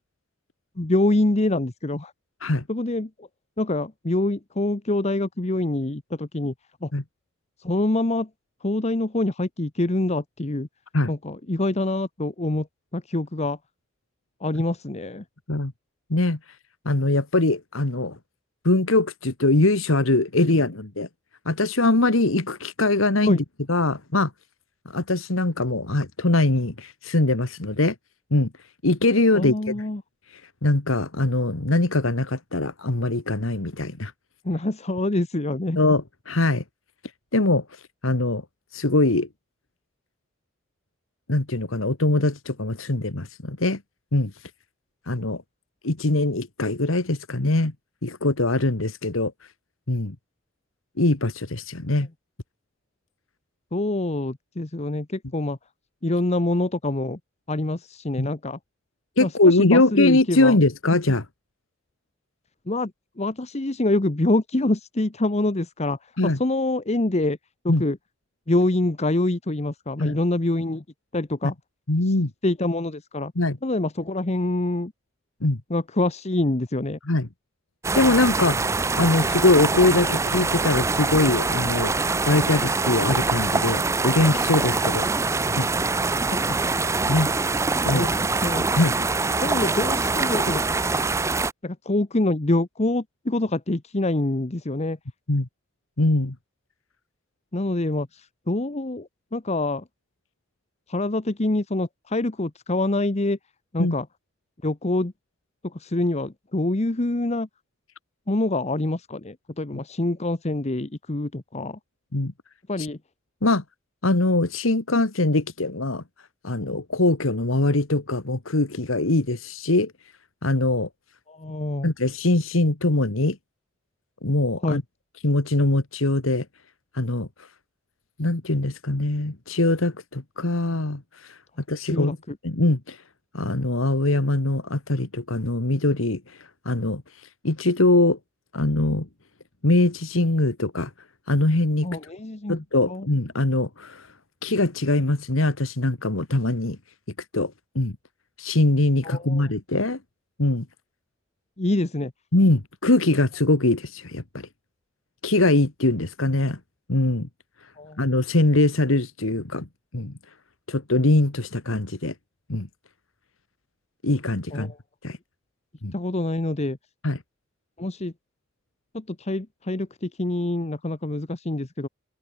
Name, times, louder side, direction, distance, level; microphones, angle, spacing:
voice 1, 0.8-2.1 2.7-3.3 3.6-6.5 6.8-6.9 7.6-8.3 8.6-10.7 11.1-12.7 12.9-13.6 14.4-15.2 23.2-23.4 29.3-30.0 34.4-35.8 53.7-55.6 56.0-57.2 57.5-58.6 59.2-60.6 62.7-62.9 63.2-67.4 67.6-68.0 68.5-70.8 71.1-71.5 72.1-72.2 72.4-73.3 73.6-74.9 75.7-77.0 86.1-86.6 87.9-88.1 88.4-88.6 89.4-90.6 91.6-95.0 97.5-99.8 100.9-103.4 103.7-104.1 104.6-105.1 105.6-107.5 108.3-111.8 112.7-113.0 121.3-121.9 124.6-124.8 131.9-132.4 141.8-143.1 149.0-149.4 151.6-152.1 157.8-158.0 164.5-164.8 165.9-166.8 167.8-168.1 168.9-171.9, left 2 dB, 35° left, 1.1 m, -25 dB
voice 2, 16.9-18.2 18.6-21.1 21.5-24.3 24.9-28.0 28.3-28.5 28.8-29.5 30.3-34.1 35.8-36.6 37.3-38.4 38.7-39.3 41.3-43.8 44.1-44.3 45.1-45.4 45.8-47.7 48.0-49.3 49.9-50.2 51.0-52.1 58.2-58.3 59.2-61.2 66.2-66.4 67.7-67.8 70.0-70.2 71.4-71.5 71.9-72.3 73.4-73.6 75.4-75.6 77.1-77.3 77.9-78.6 79.0-81.9 82.3-85.0 85.5-85.7 87.1-87.3 87.9-88.1 88.8-89.0 95.3-95.5 96.0-96.4 103.8-104.0 112.1-112.3 112.8-112.9 113.4-113.6 114.0-116.0 116.4-119.9 120.4-120.9 121.8-123.4 124.2-124.8 125.2-126.5 126.9-127.5 128.2-131.4 131.7-132.1 132.4-133.0 133.3-138.2 138.5-139.1 139.6-140.9 141.3-141.9 142.5-144.1 144.4-146.8 147.3-147.9 148.4-150.0 150.4-150.7 152.3-154.5 155.2-156.6 156.9-157.3 158.0-159.7 159.9-160.1 160.7-162.1 162.5-162.7 164.0-164.7 165.0-165.2 165.8-165.9 167.0-167.2, left 2 dB, 85° left, 1.8 m, -22 dB
sound 1, 77.8-91.5, right 3 dB, 15° right, 0.4 m, -24 dB
head